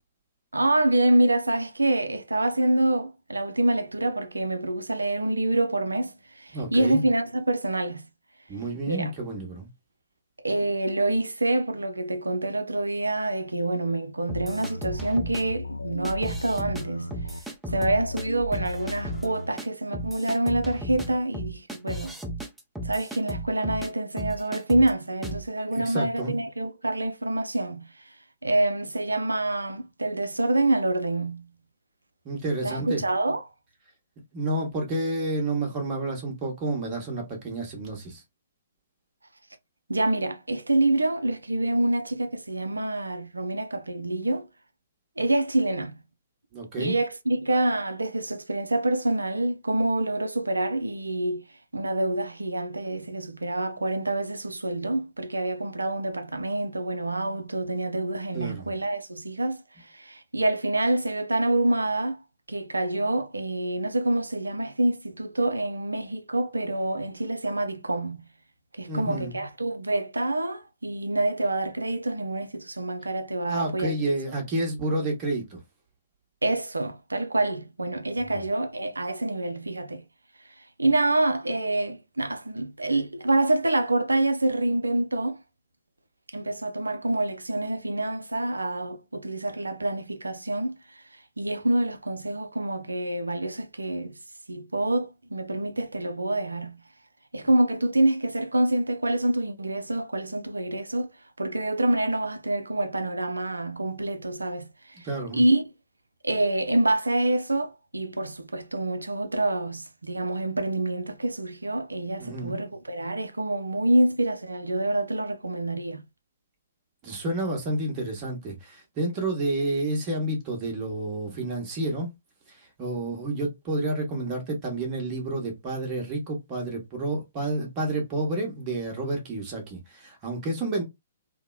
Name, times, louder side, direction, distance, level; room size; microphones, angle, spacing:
voice 1, 0.5-8.1 8.9-9.1 10.4-17.1 17.7-22.1 22.8-27.9 28.4-31.5 32.6-33.4 39.9-44.5 45.2-46.0 46.8-51.4 51.7-59.6 59.9-62.2 62.5-68.2 68.7-73.9 76.4-80.0 80.8-85.4 86.3-90.8 91.4-94.2 94.5-96.8 97.3-101.1 101.4-104.7 105.3-105.6 106.2-116.0, right 1 dB, 85° right, 0.4 m, -26 dB
voice 2, 6.5-7.1 8.5-9.7 25.9-26.4 32.2-33.0 34.3-38.2 46.5-47.0 58.3-58.7 68.9-69.4 73.5-75.6 78.3-78.4 105.0-105.4 112.2-112.6 117.0-122.1 122.8-130.8, right 2 dB, 30° right, 1.1 m, -30 dB
sound 1, 14.3-15.4 16.0-16.8 17.1-18.2 18.5-19.3 19.6-19.7 19.9-23.9 24.2-24.9 25.2-25.4, right 1 dB, 5° right, 0.5 m, -35 dB
sound 2, 14.5-19.5, left 2 dB, 85° left, 0.3 m, -36 dB
2.8 x 2.0 x 2.3 m
figure-of-eight pair, 125°, 0 cm